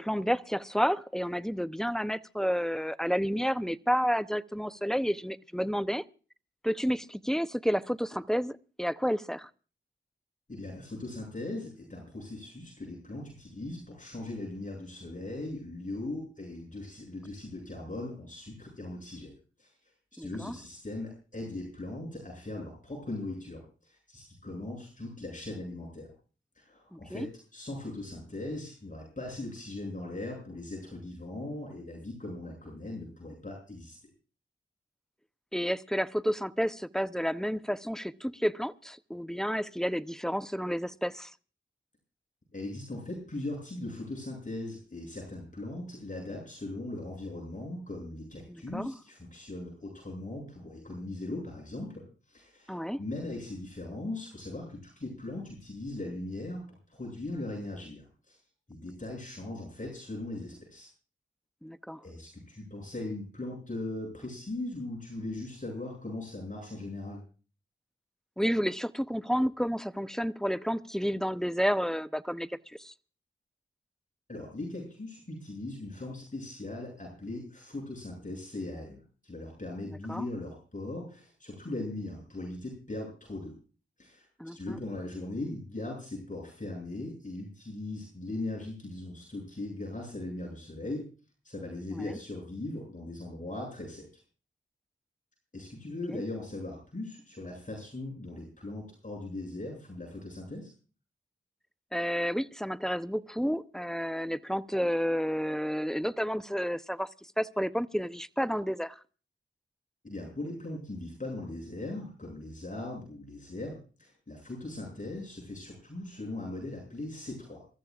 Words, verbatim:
plante verte hier soir et on m'a dit de bien la mettre, heu, à la lumière, mais pas directement au soleil et je me je me demandais: «Peux-tu m'expliquer ce qu'est la photosynthèse et à quoi elle sert?» Eh bien, la photosynthèse est un processus que les plantes utilisent pour changer la lumière du soleil, l'eau et dioxy- le dioxyde de carbone en sucre et en oxygène. Si tu veux, ce D'accord. système aide les plantes à faire leur propre nourriture. C'est ce qui commence toute la chaîne alimentaire. En OK. fait, sans photosynthèse, il n'y aurait pas assez d'oxygène dans l'air pour les êtres vivants et la vie comme on la connaît ne pourrait pas exister. Et est-ce que la photosynthèse se passe de la même façon chez toutes les plantes ou bien est-ce qu'il y a des différences selon les espèces? Il existe en fait plusieurs types de photosynthèse et certaines plantes l'adaptent selon leur environnement, comme les D'accord. cactus qui fonctionnent autrement pour économiser l'eau par exemple. Ouais. Même avec ces différences, il faut savoir que toutes les plantes utilisent la lumière pour produire leur énergie, hein. Les détails changent en fait selon les espèces. D'accord. Est-ce que tu pensais à une plante euh, précise ou tu voulais juste savoir comment ça marche en général? Oui, je voulais surtout comprendre comment ça fonctionne pour les plantes qui vivent dans le désert, heu, bah, comme les cactus. Alors, les cactus utilisent une forme spéciale appelée photosynthèse C A M, qui va leur permettre D'accord. d'ouvrir leurs pores, surtout la nuit, hein, pour éviter de perdre trop d'eau. Si Mmh tu veux, mh. pendant la journée, ils gardent ces pores fermés et utilisent l'énergie qu'ils ont stockée grâce à la lumière du soleil. Ça va les aider à Ouais, survivre dans des endroits très secs. Est-ce que tu veux OK. d'ailleurs en savoir plus sur la façon dont les plantes hors du désert font de la photosynthèse? Heu, oui, ça m'intéresse beaucoup, heu, les plantes, heu et notamment de se savoir ce qui se passe pour les plantes qui ne vivent pas dans le désert. Eh bien, pour les plantes qui ne vivent pas dans le désert, comme les arbres ou les herbes, la photosynthèse se fait surtout selon un modèle appelé C trois.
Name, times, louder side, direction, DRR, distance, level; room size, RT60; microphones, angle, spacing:
voice 1, 0.0-6.0 6.6-9.5 20.2-20.5 26.9-27.3 35.5-41.3 48.5-48.9 52.7-53.0 61.6-62.0 68.4-72.9 79.9-80.3 84.4-84.8 91.9-92.2 96.1-96.2 101.9-107.1 107.4-109.0, equal, ahead, 13 dB, 0.7 m, -31 dB
voice 2, 10.5-19.3 19.6-19.9 20.2-26.1 26.6-34.0 42.5-58.4 58.7-60.9 62.0-67.2 74.3-83.6 84.0-91.1 91.4-94.1 95.5-100.7 110.0-117.6, left 2 dB, 40° left, -1 dB, 7.7 m, -39 dB
27.0 x 14.0 x 2.5 m, 0.38 s
cardioid pair, 40°, 21 cm